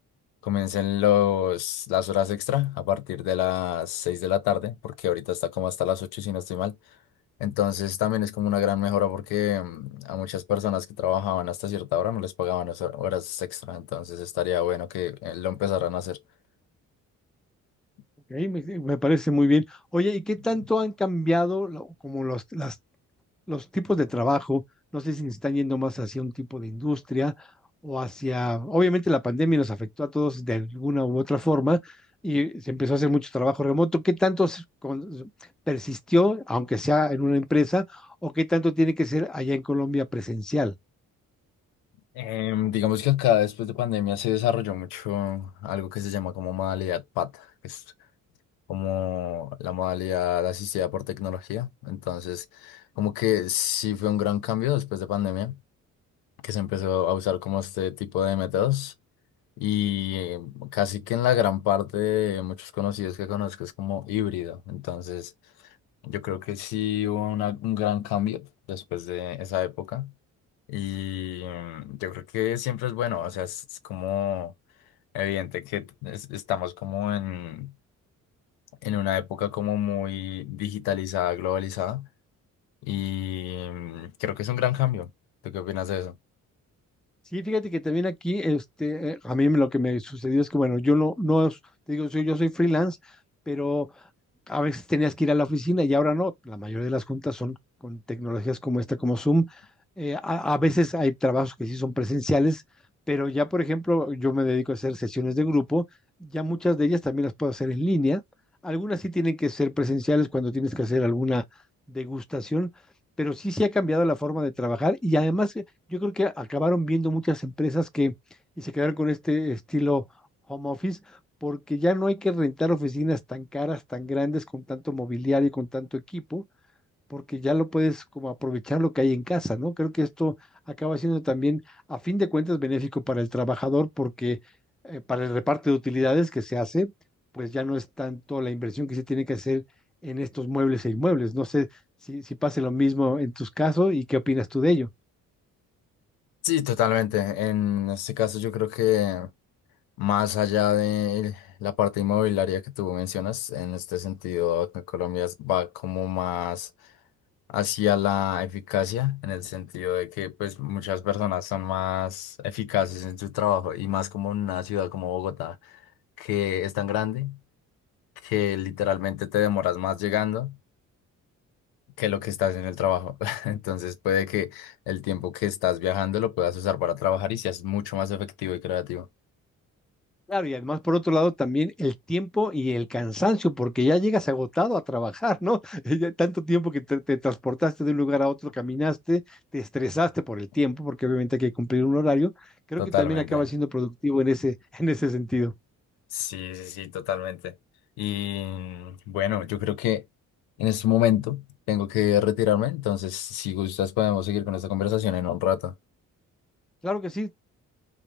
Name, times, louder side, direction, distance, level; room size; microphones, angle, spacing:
voice 1, 0.4-6.8 7.4-16.2 42.2-47.8 48.7-55.6 56.4-58.9 59.6-65.3 66.0-70.1 70.7-74.5 75.1-77.7 78.8-82.1 82.8-85.1 85.4-86.1 146.4-149.3 150.0-156.7 157.5-165.6 166.2-167.4 168.2-170.6 172.0-179.1 192.8-193.4 196.1-197.5 198.0-200.0 200.6-205.7, left 12 dB, 75° left, 0.5 m, -27 dB
voice 2, 18.3-22.8 23.5-24.6 24.9-27.5 27.8-31.9 32.2-35.3 35.7-40.7 87.3-91.6 91.9-93.0 93.5-93.9 94.5-97.6 97.8-99.6 100.0-102.6 103.1-105.8 106.2-108.2 108.6-111.4 111.9-112.7 113.2-115.6 115.9-118.1 118.6-120.0 120.5-121.0 121.4-126.4 127.1-130.4 130.7-131.6 131.9-134.4 134.8-136.9 137.3-139.6 140.0-141.7 142.1-144.9 180.3-189.2 189.5-192.3 192.7-195.5 206.8-207.3, left 1 dB, ahead, 0.4 m, -25 dB
2.4 x 2.0 x 3.1 m
supercardioid pair, 55°, 38 cm